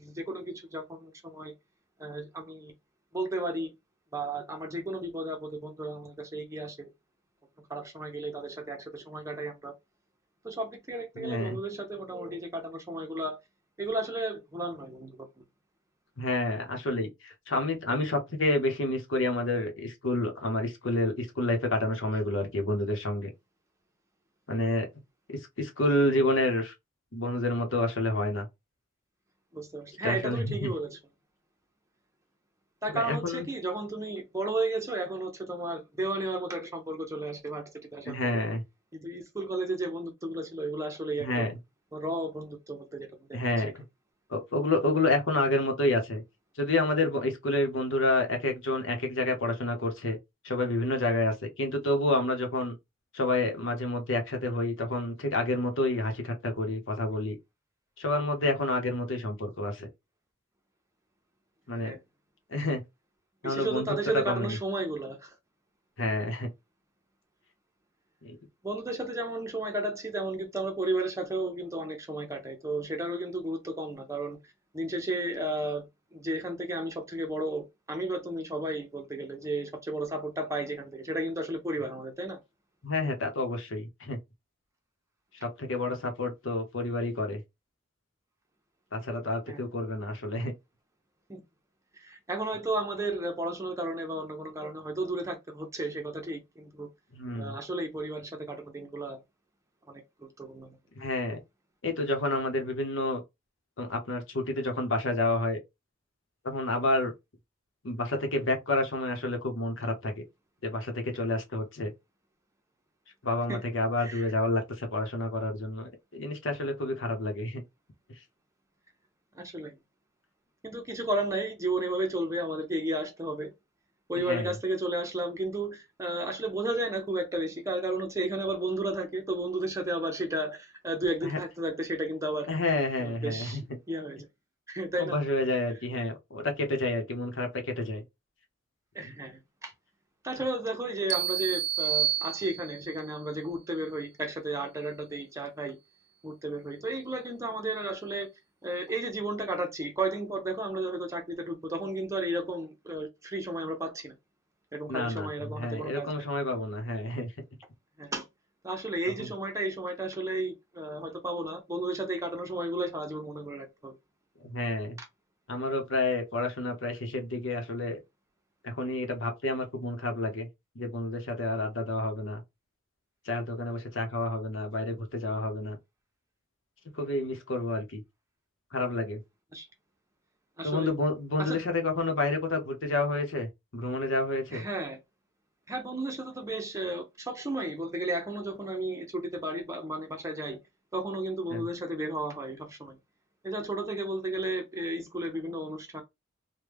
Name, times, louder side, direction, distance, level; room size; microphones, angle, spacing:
voice 1, 0.0-1.5 2.0-2.7 3.1-3.7 4.1-6.9 7.7-9.7 10.4-13.4 13.8-15.3 29.5-31.0 32.8-38.4 39.0-41.5 41.9-43.4 61.8-62.0 63.4-65.3 68.6-74.4 74.7-82.4 89.5-89.6 91.3-91.4 91.9-96.9 97.3-99.2 99.9-100.8 113.5-113.6 114.0-114.2 119.3-119.8 120.6-123.5 124.1-132.5 133.0-133.6 133.9-134.3 134.7-135.2 138.9-139.7 140.2-145.8 146.2-148.3 148.6-154.1 154.7-156.2 158.0-158.2 158.6-163.9 165.0-165.1 179.5-179.7 180.6-180.9 181.4-181.6 184.5-185.0 185.7-190.6 190.9-193.0 193.4-196.0, right 1 dB, 15° right, 0.6 m, -33 dB
voice 2, 11.2-11.6 16.2-23.3 24.5-24.9 25.6-26.7 27.1-28.5 30.0-30.7 32.9-33.5 38.1-38.6 41.2-41.6 43.3-43.7 44.3-46.2 46.6-50.2 50.4-52.7 53.1-57.4 58.0-59.9 61.7-61.9 62.5-62.8 63.4-64.6 66.0-66.5 68.2-68.4 82.8-84.2 85.4-87.4 88.9-90.5 97.1-97.6 101.0-101.4 101.8-103.2 103.8-105.6 106.4-107.1 107.8-110.1 110.6-111.9 113.2-117.6 124.2-124.5 131.2-131.4 132.5-133.6 135.0-137.5 137.8-138.0 154.9-157.3 159.2-159.3 164.4-165.0 165.5-168.0 168.6-170.5 170.7-172.4 173.3-175.8 176.9-178.0 178.7-179.2 180.6-184.6 191.5-191.6, left 2 dB, 75° left, 1.0 m, -29 dB
sound 1, 141.1-143.0, right 10 dB, 60° right, 0.4 m, -29 dB
3.2 x 2.2 x 3.4 m
head